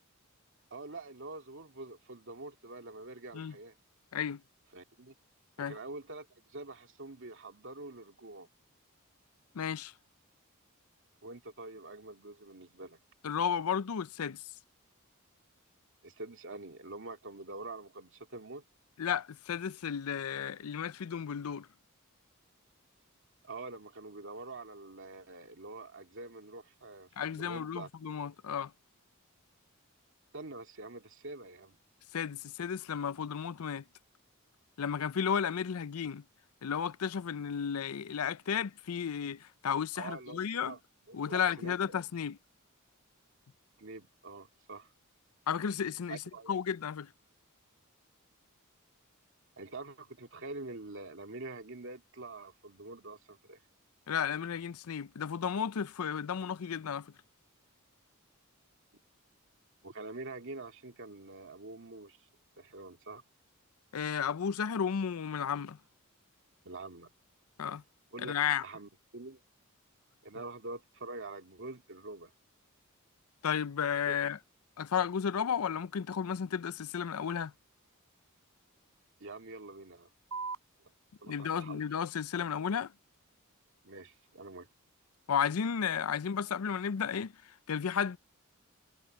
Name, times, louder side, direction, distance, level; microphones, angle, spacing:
voice 1, 0.7-3.8 4.7-5.1 5.6-8.5 11.2-13.0 16.0-18.6 23.4-28.2 30.3-31.8 39.9-42.0 43.8-44.9 46.1-46.5 49.6-53.6 59.8-62.3 62.6-63.2 66.6-67.1 68.1-68.3 68.6-69.4 70.2-72.3 74.1-74.2 79.2-80.1 80.8-80.9 81.2-81.8 83.8-84.7, right 2 dB, 60° right, 2.7 m, -46 dB
voice 2, 9.5-9.9 13.2-14.4 19.0-21.7 27.2-28.7 32.1-33.8 34.8-36.2 36.6-40.7 41.1-42.4 45.5-46.2 46.5-47.1 54.1-57.1 63.9-65.8 67.6-67.8 68.2-68.6 73.4-74.4 74.8-77.5 81.3-82.9 85.3-87.3 87.7-88.2, left 7 dB, 85° left, 0.5 m, -33 dB
sound 1, 80.3-87.3, right 4 dB, 75° right, 7.8 m, -50 dB
head